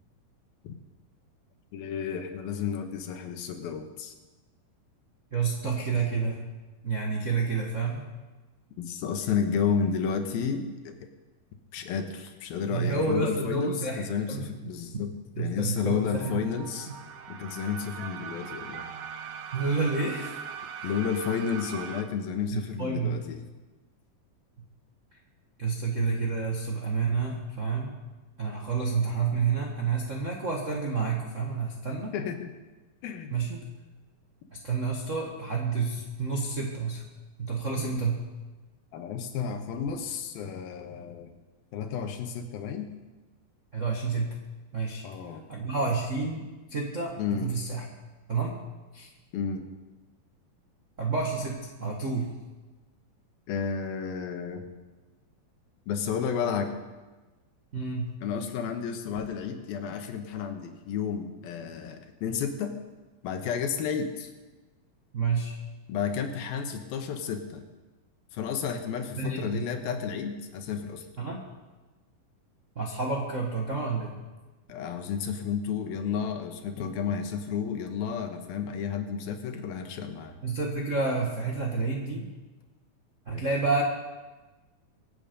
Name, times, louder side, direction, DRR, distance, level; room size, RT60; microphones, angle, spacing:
voice 1, 1.7-4.1 8.8-11.1 11.7-16.9 17.3-18.9 20.8-23.4 32.1-32.5 33.0-33.4 38.9-41.3 41.7-42.9 45.0-45.4 47.2-47.5 49.3-49.6 53.5-54.6 55.9-56.7 58.2-62.8 63.2-64.3 65.9-67.7 68.3-71.1 74.7-80.4 83.3-83.4, left 7 dB, 85° left, 5 dB, 3.0 m, -32 dB
voice 2, 5.3-6.4 6.8-8.0 12.7-14.5 15.3-16.4 16.9-17.0 19.5-20.3 20.8-20.9 22.5-23.2 25.6-28.0 28.4-32.1 33.3-33.7 34.5-37.0 37.4-38.2 43.7-44.4 44.7-45.0 45.5-46.4 46.7-47.8 48.3-48.6 48.9-49.1 51.0-52.3 57.7-58.1 65.1-65.6 69.2-69.6 71.2-71.4 72.7-74.2 80.4-82.3 83.3-83.8, right 4 dB, 50° right, -3 dB, 0.9 m, -29 dB
sound 1, 16.0-22.0, right 7 dB, 70° right, 2.0 m, -41 dB
24.0 x 8.6 x 5.2 m, 1.2 s
omnidirectional pair, 4.2 m